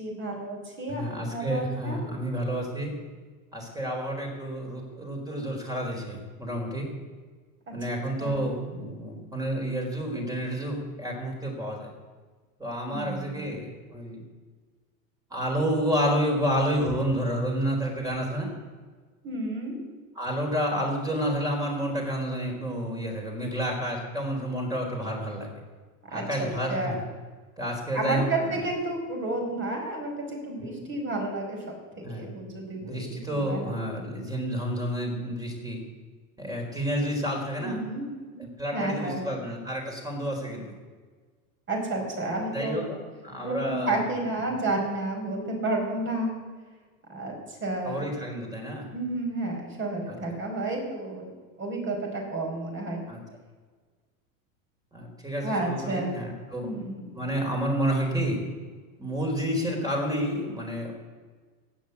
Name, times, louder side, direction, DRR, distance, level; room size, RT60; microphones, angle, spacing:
voice 1, 0.0-1.0 1.3-2.1 7.7-8.5 12.9-13.4 19.2-19.8 26.1-27.0 27.9-33.6 37.5-38.1 38.3-38.4 38.7-39.3 41.7-42.9 43.4-46.3 47.1-48.1 48.9-51.2 51.6-53.1 55.4-56.1 56.6-57.2, right 2 dB, 25° right, 2 dB, 4.9 m, -31 dB
voice 2, 0.9-2.9 3.5-6.9 7.7-11.9 12.6-14.2 15.3-18.5 20.2-25.5 26.1-27.0 27.6-28.5 32.0-32.2 32.8-35.8 36.4-37.8 38.6-40.8 42.5-43.0 43.2-44.0 44.5-44.6 47.8-48.8 50.1-50.2 53.1-53.2 54.9-56.8 57.1-58.4 59.0-60.9, equal, 10° right, 1 dB, 4.1 m, -30 dB
15.5 x 9.0 x 8.2 m, 1.4 s
hypercardioid pair, 120°, 45 cm